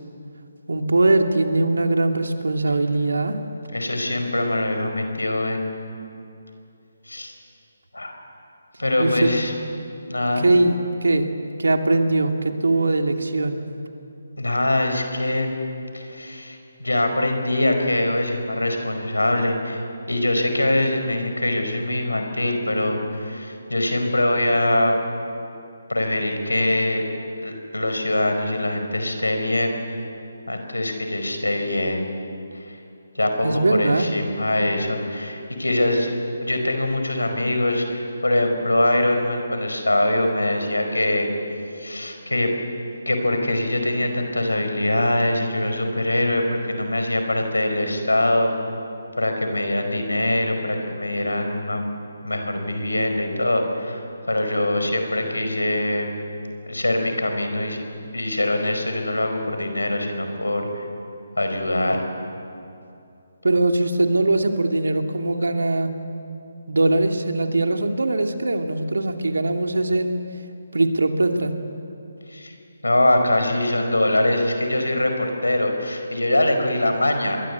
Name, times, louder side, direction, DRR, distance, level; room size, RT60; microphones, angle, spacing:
voice 1, 0.7-3.4 9.0-9.3 10.4-11.3 11.6-13.7 33.4-34.1 63.4-65.9 66.7-70.2 70.7-71.5, right 2 dB, 75° right, 5 dB, 2.5 m, -21 dB
voice 2, 3.7-5.6 7.1-7.3 7.9-8.1 8.8-9.5 10.1-10.5 14.4-15.6 15.9-25.0 25.9-27.1 27.3-29.8 30.5-32.1 32.5-32.8 33.2-36.1 36.4-41.3 41.7-42.5 43.1-48.5 49.2-52.0 52.2-56.2 56.6-57.8 58.1-60.9 61.4-62.0 72.3-72.5 72.8-77.4, left 1 dB, 85° left, 5 dB, 5.1 m, -23 dB
28.0 x 22.0 x 8.3 m, 2.7 s
figure-of-eight pair, 150°, 0 cm